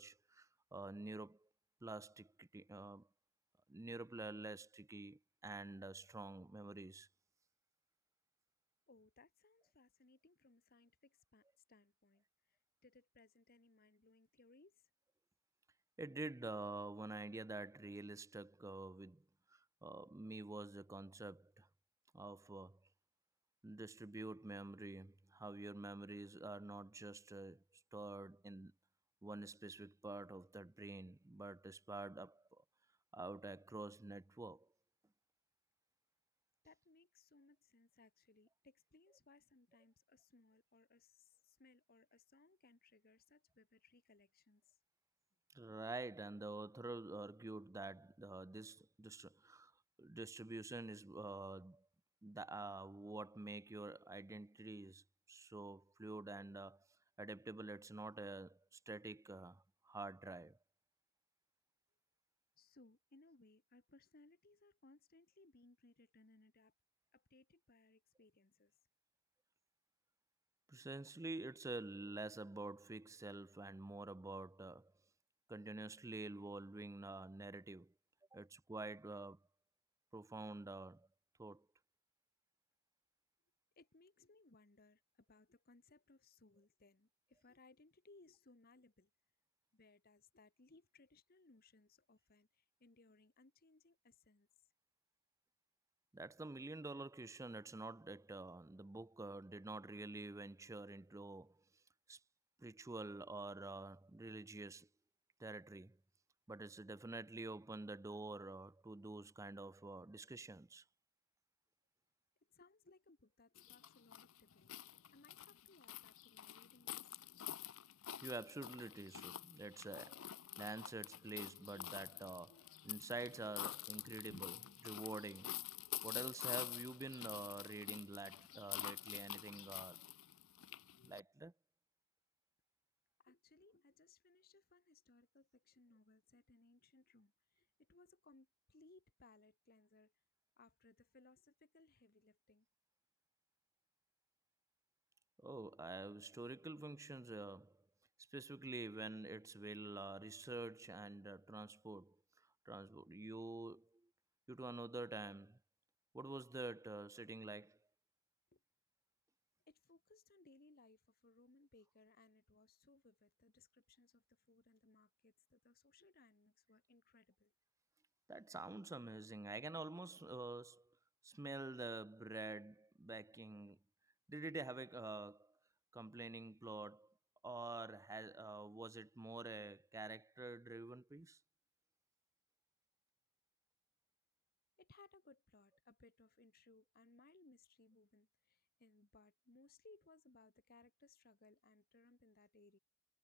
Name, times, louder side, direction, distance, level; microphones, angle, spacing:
voice 1, 0.0-1.5 1.8-3.1 3.7-7.1 16.0-21.7 22.1-22.8 23.6-28.7 29.2-32.6 33.1-34.7 45.5-49.7 50.0-51.9 52.2-56.9 57.2-60.6 70.7-74.9 75.5-77.9 78.3-79.4 80.1-81.1 81.4-81.7 96.1-101.6 102.1-102.2 102.6-104.9 105.4-106.0 106.5-110.8 118.2-120.3 120.6-125.5 126.0-130.0 131.1-131.5 145.4-147.8 148.2-152.2 152.7-154.0 154.5-155.6 156.1-157.8 168.3-170.9 171.2-173.8 174.3-175.5 175.9-177.1 177.4-181.4, right 2 dB, 15° right, 0.4 m, -49 dB
voice 2, 8.9-14.9 36.6-44.8 62.6-66.7 67.1-68.8 83.8-89.1 89.7-94.5 112.4-114.7 115.1-117.2 133.2-140.1 140.6-142.7 158.5-158.6 159.7-167.5 184.8-192.8, left 3 dB, 45° left, 1.1 m, -67 dB
sound 1, 113.6-131.2, left 13 dB, 65° left, 0.6 m, -48 dB
head